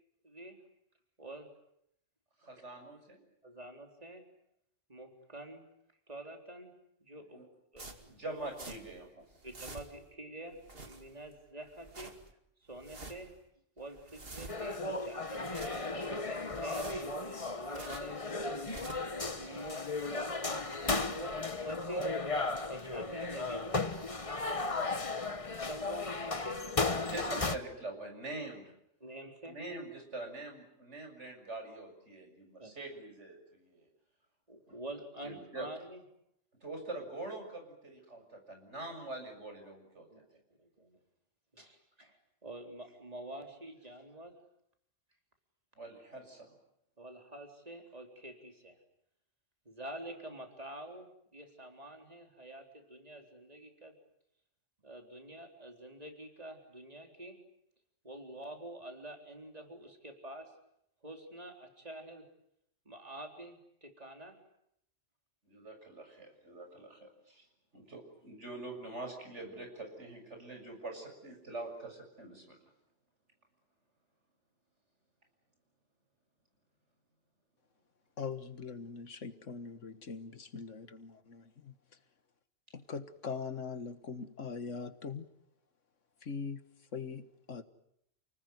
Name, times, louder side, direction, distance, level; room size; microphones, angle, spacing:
voice 1, 0.2-0.6 1.2-1.5 3.4-4.2 4.9-5.6 6.1-6.7 7.0-7.4 7.7-8.4 9.4-12.1 12.6-13.3 13.8-15.7 16.2-18.2 19.0-22.1 22.7-23.9 24.3-24.7 25.5-26.7 29.0-29.6 32.6-32.7 34.5-36.0 40.1-41.0 41.5-44.3 47.0-48.8 49.7-53.9 54.8-57.4 58.0-60.5 61.0-62.2 62.9-64.4, right 1 dB, 30° right, 4.1 m, -47 dB
voice 2, 2.4-3.2 7.3-7.5 8.1-9.2 26.9-28.7 29.5-33.8 35.2-35.7 36.6-40.1 45.8-46.5 65.5-67.5 67.7-72.6, right 2 dB, 70° right, 7.2 m, -44 dB
sound 1, 7.8-9.1 9.3-10.1 10.5-11.3 11.7-12.3 12.7-13.4 13.8-14.8 15.3-16.1 16.5-18.2 18.5-19.2, right 2 dB, 50° right, 2.6 m, -49 dB
sound 2, 14.5-27.6, left 3 dB, 30° left, 1.3 m, -35 dB
voice 3, 78.2-81.7 82.7-85.3 86.2-86.6 86.9-87.6, left 5 dB, 85° left, 1.9 m, -41 dB
29.5 x 19.5 x 9.6 m
omnidirectional pair, 1.3 m